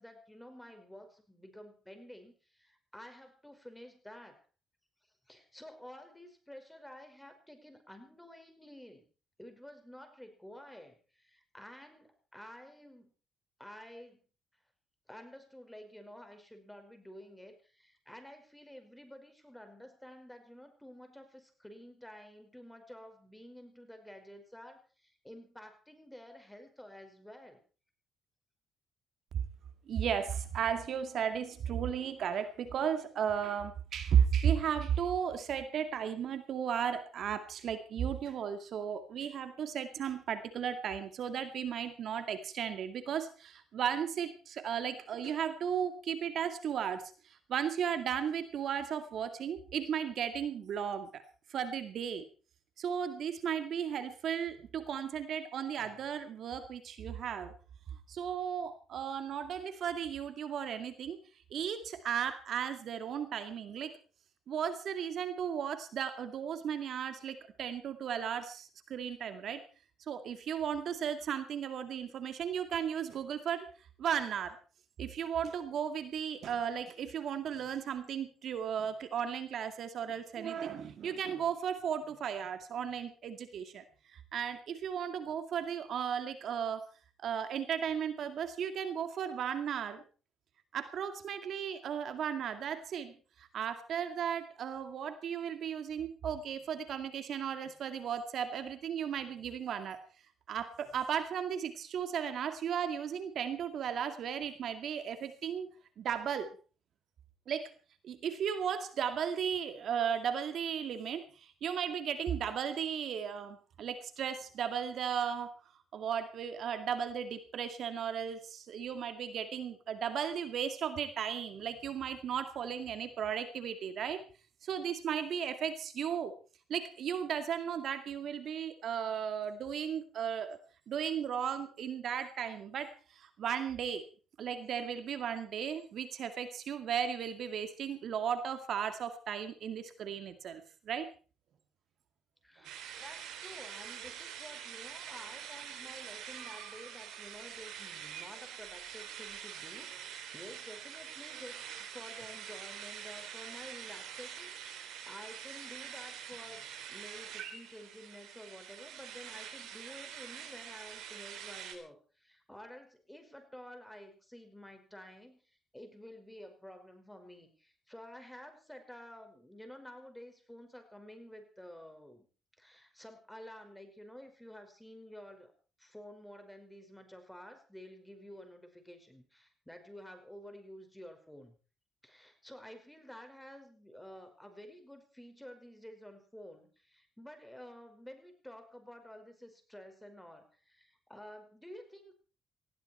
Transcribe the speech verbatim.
that you know my works become pending, I have to finish that. So all this pressure I have taken unknowingly. It was not required. And I I understood, like, you know, I should not be doing it. And I feel everybody should understand that, you know, too much of screen time, too much of being into the gadgets are impacting their health as well. Yes, as you said, is truly correct because uh, we have to set a timer to our apps like YouTube also. We have to set some particular time so that we might not extend it because once it's uh, like uh, you have to keep it as two hours. Once you are done with two hours of watching, it might getting blocked for the day. So this might be helpful to concentrate on the other work which you have. So uh, not only for the YouTube or anything, each app has their own timing. Like, what's the reason to watch the those many hours, like ten to twelve hours screen time, right? So if you want to search something about the information, you can use Google for one hour. If you want to go with the uh, like if you want to learn something to uh, cl- online classes or else anything, you can go for four to five hours online education. And if you want to go for the uh, like uh, uh, entertainment purpose, you can go for one hour, approximately uh, one hour, that's it. After that, uh, what you will be using, okay, for the communication or else for the WhatsApp, everything you might be giving one hour. Ap- apart from the six to seven hours, you are using ten to twelve hours where it might be affecting double. Like, if you watch double the uh, double the limit, you might be getting double the uh, like stress, double the what we, uh, double the depression, or else you might be getting uh, double the waste of the time, like you might not following any productivity, right? So this might be affects you, like you doesn't know that you will be uh, doing uh, doing wrong in that time, but one day, like there will be one day which affects you where you will be wasting lot of hours of time in the screen itself, right? That's true, and this is what you know. I learned my lesson that day that you know it is not a productive thing to do. Yes, definitely, just for the enjoyment or for my relaxation, I can do that for maybe fifteen, twenty minutes or whatever, but then I should do it only when I am finished my work. Or else, if at all I exceed my time, it will be a problem for me. So I have set a, you know, nowadays phones are coming with uh, some alarm, like you know if you have seen your phone more than these much of hours, they'll give you a notification that you have overused your phone. So I feel that has uh, a very good feature these days on phone. But uh, when we talk about all this stress and all, uh, do you think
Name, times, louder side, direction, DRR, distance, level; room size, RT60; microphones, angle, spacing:
voice 1, 0.0-4.4 5.3-9.0 9.4-13.1 13.6-14.2 15.1-27.6 142.4-172.3 172.6-175.5 175.8-181.6 182.0-192.1, equal, 5° left, 7 dB, 5.3 m, -51 dB
voice 2, 29.9-51.2 51.5-52.2 52.8-57.5 58.1-61.2 61.5-63.9 64.5-69.6 70.1-73.7 74.0-74.6 75.0-83.8 84.1-86.9 87.2-90.0 90.7-100.0 100.5-105.7 106.0-106.5 107.5-107.7 108.0-115.5 115.9-124.2 124.6-126.3 126.7-130.6 130.9-134.0 134.4-141.1, right 8 dB, 65° right, 9 dB, 2.1 m, -35 dB
sound 1, 142.6-161.8, right 9 dB, 90° right, 4.0 m, -45 dB
19.5 x 16.0 x 4.5 m, 0.37 s
cardioid pair, 90°, 0 cm